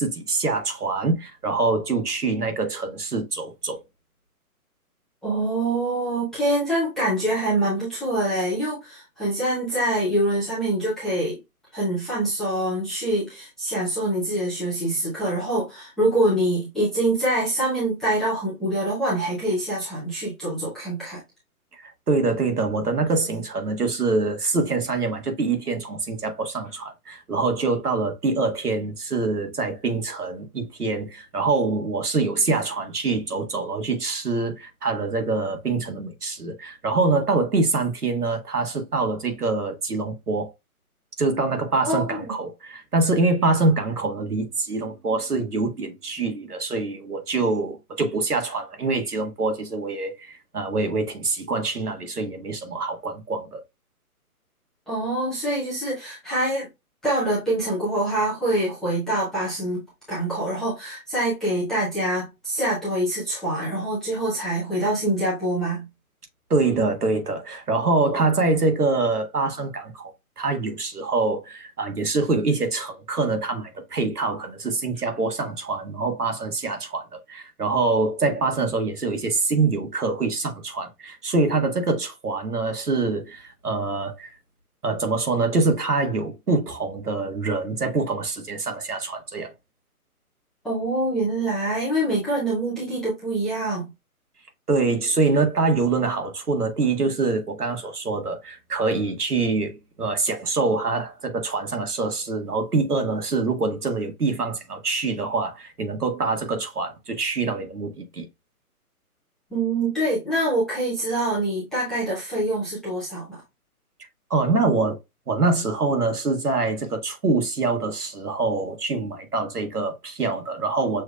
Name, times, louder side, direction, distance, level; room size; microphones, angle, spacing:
voice 1, 0.0-3.8 21.7-40.5 41.2-53.6 66.5-84.3 84.8-89.5 94.7-108.3 114.3-115.0 115.3-121.0, right 3 dB, 85° right, 1.8 m, -25 dB
voice 2, 5.2-11.4 11.7-21.2 41.8-42.3 54.9-56.7 57.0-65.8 90.6-93.9 109.5-113.4, right 1 dB, ahead, 0.5 m, -25 dB
6.3 x 3.4 x 2.3 m
figure-of-eight pair, 140°, 45 cm